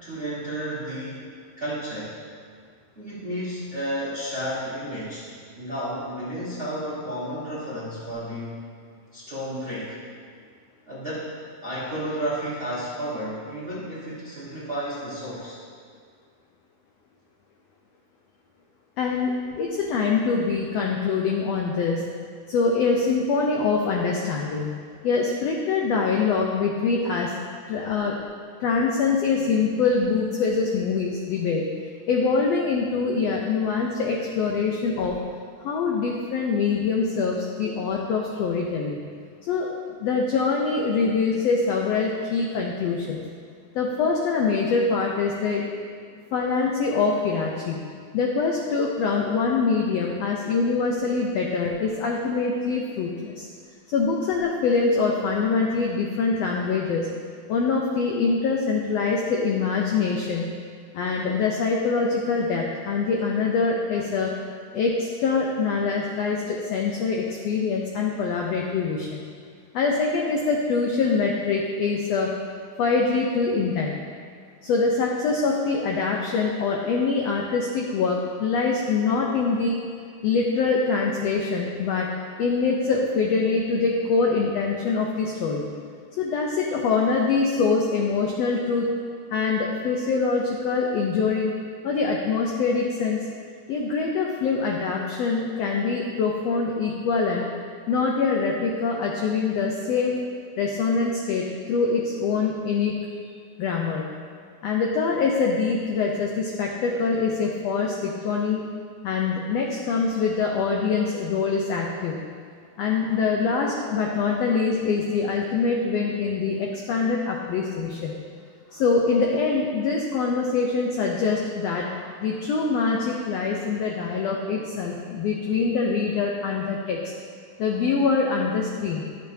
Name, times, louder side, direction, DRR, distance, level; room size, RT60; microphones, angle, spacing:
voice 1, 0.0-2.2 3.0-8.6 9.1-10.0 10.9-15.6 112.7-113.2 118.6-118.8 121.8-122.1, equal, 35° right, -9 dB, 0.9 m, -32 dB
voice 2, 19.0-22.0 22.5-24.7 25.0-27.3 27.7-28.1 28.6-31.7 32.1-35.2 35.6-39.0 39.5-39.7 40.0-43.2 43.7-45.6 46.3-47.8 48.1-53.5 53.9-57.1 57.5-60.4 60.9-64.4 64.7-69.2 69.7-72.3 72.8-74.0 74.6-79.8 80.2-82.1 82.4-85.7 86.2-88.9 89.3-91.5 91.8-93.2 93.7-97.5 97.9-100.2 100.6-102.9 103.6-104.0 104.6-108.6 109.0-112.2 112.8-118.1 118.7-121.8 122.2-127.1 127.6-129.0, left 4 dB, 85° left, -1 dB, 1.4 m, -24 dB
12.5 x 6.4 x 2.7 m, 2.1 s
omnidirectional pair, 3.6 m